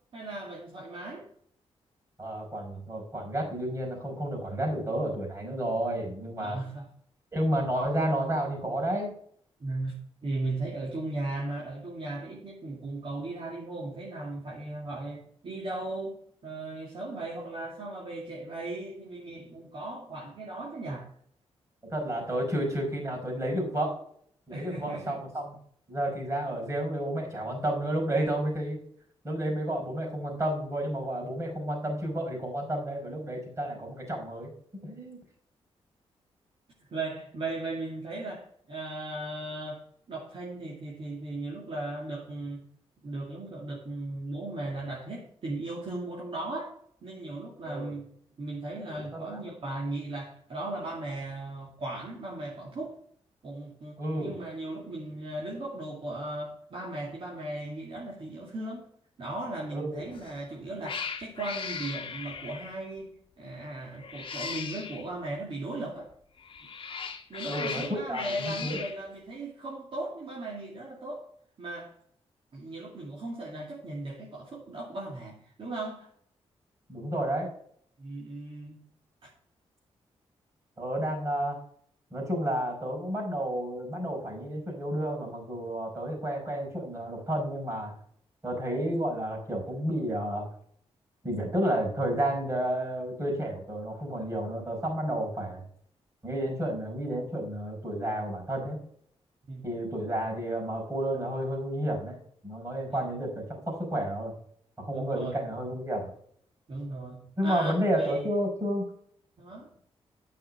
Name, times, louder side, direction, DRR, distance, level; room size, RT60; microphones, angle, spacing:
voice 1, 0.1-1.3 6.4-6.9 9.6-16.2 16.4-21.1 24.5-25.2 36.9-39.8 40.1-42.6 43.0-46.7 47.0-48.1 48.4-53.0 53.4-58.9 59.2-66.1 67.3-71.3 71.6-71.9 72.5-76.1 78.0-78.8 79.2-79.3 99.5-99.7 102.9-103.2 104.9-105.3 106.7-108.2 109.4-109.7, right 2 dB, 55° right, -3 dB, 2.3 m, -37 dB
voice 2, 2.2-6.6 7.3-9.1 21.9-24.0 24.5-25.5 25.9-28.8 29.2-34.5 34.8-35.2 47.6-47.9 49.1-49.4 54.0-54.3 59.7-60.0 67.4-68.8 76.9-77.5 80.8-81.6 82.1-87.9 88.4-90.5 91.2-95.6 96.2-98.8 99.6-102.2 102.4-104.3 104.8-106.1 107.4-108.9, right 1 dB, 25° right, 1 dB, 4.8 m, -31 dB
Cat, 60.1-60.4 60.8-62.8 64.0-65.0 66.4-69.0, left 6 dB, 50° left, 1.2 m, -38 dB
9.5 x 5.9 x 5.2 m, 0.62 s
wide cardioid pair, 110°, 11 cm